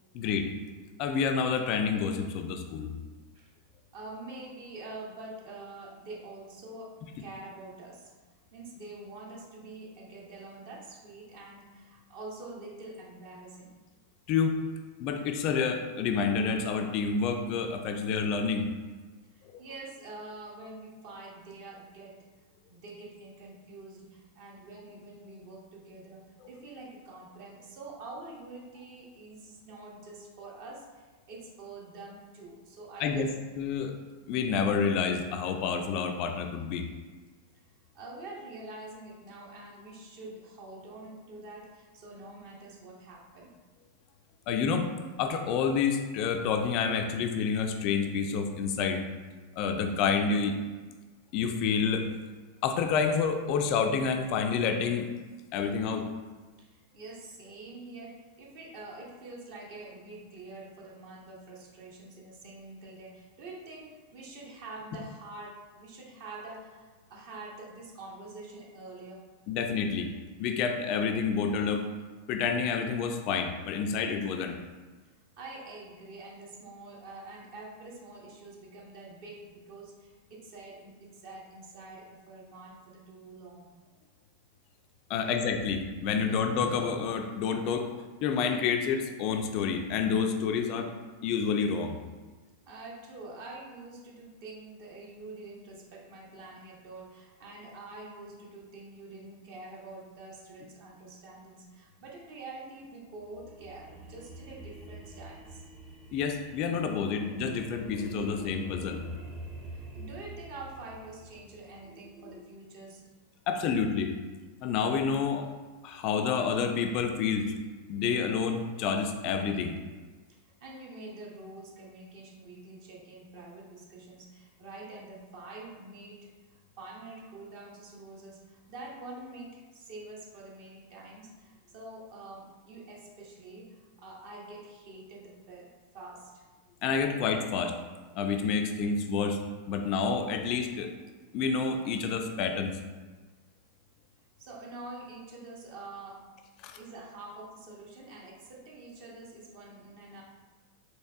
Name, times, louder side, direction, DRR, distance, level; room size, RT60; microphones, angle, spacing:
voice 1, 0.1-0.5 1.0-2.9 14.3-14.6 15.0-18.7 19.5-19.6 26.4-26.5 33.0-33.3 33.6-33.9 34.3-36.9 44.5-44.9 45.2-49.0 49.6-50.6 51.3-52.1 52.6-55.1 55.5-56.1 69.5-70.1 70.4-71.9 72.3-74.6 85.1-87.9 88.2-90.9 91.2-92.0 106.1-109.0 113.5-114.1 114.6-115.5 115.8-117.5 117.9-119.8 136.8-137.8 138.1-139.4 139.7-140.9 141.3-142.8 146.6-146.8, left 6 dB, 40° left, 5 dB, 0.3 m, -28 dB
voice 2, 3.9-8.1 8.5-13.8 19.3-22.3 22.7-33.3 37.9-43.6 56.6-69.3 75.4-83.7 85.2-85.3 92.7-105.6 109.7-113.0 120.6-135.7 135.9-136.4 144.4-146.3 146.8-150.2, right 2 dB, 50° right, -2 dB, 0.8 m, -46 dB
sound 1, 103.0-112.4, right 1 dB, 15° right, 0.7 m, -46 dB
4.3 x 2.9 x 2.3 m, 1.3 s
figure-of-eight pair, 90°, 0 cm